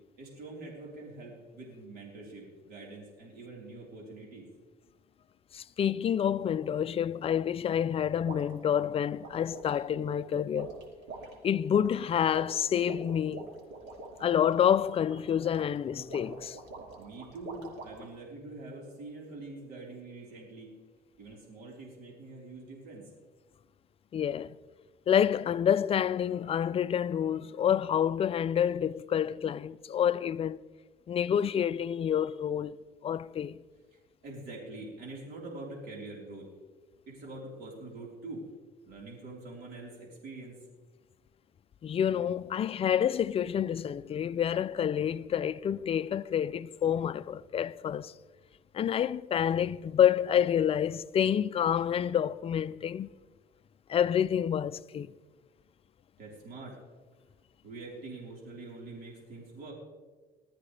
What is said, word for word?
A strong network can help with mentorship, guidance, and even new opportunities. Speaking of mentorship, I wish I had a mentor when I started my career. It would have saved me a lot of confusion and mistakes. Me too. I've been lucky to have a senior colleagues guiding me recently. Even small tips make me a huge difference. Yeah, like understanding unwritten rules or how to handle difficult clients or even negotiating your role or pay. Exactly. And it's not about a career growth. It's about a personal growth too. Learning from someone else's experience. You know, I had a situation recently where a colleague tried to take a credit for my work at first, and I panicked, but I realized staying calm and documenting everything was key. That's smart. Reacting emotionally only makes things work.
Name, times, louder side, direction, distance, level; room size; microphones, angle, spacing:
voice 1, 0.2-4.5 17.0-20.7 21.2-23.1 33.9-36.5 37.1-38.4 38.9-40.6 56.2-56.7 57.6-59.7, right 2 dB, 65° right, 4.2 m, -45 dB
voice 2, 5.5-10.8 11.4-13.5 14.2-16.6 24.1-24.6 25.1-30.6 31.1-32.8 33.0-33.6 41.8-48.1 48.7-53.1 53.9-55.1, left 9 dB, 35° left, 0.4 m, -28 dB
sound 1, 8.3-18.2, right 3 dB, 85° right, 2.7 m, -45 dB
20.0 x 13.0 x 3.3 m
cardioid pair, 110°, 17 cm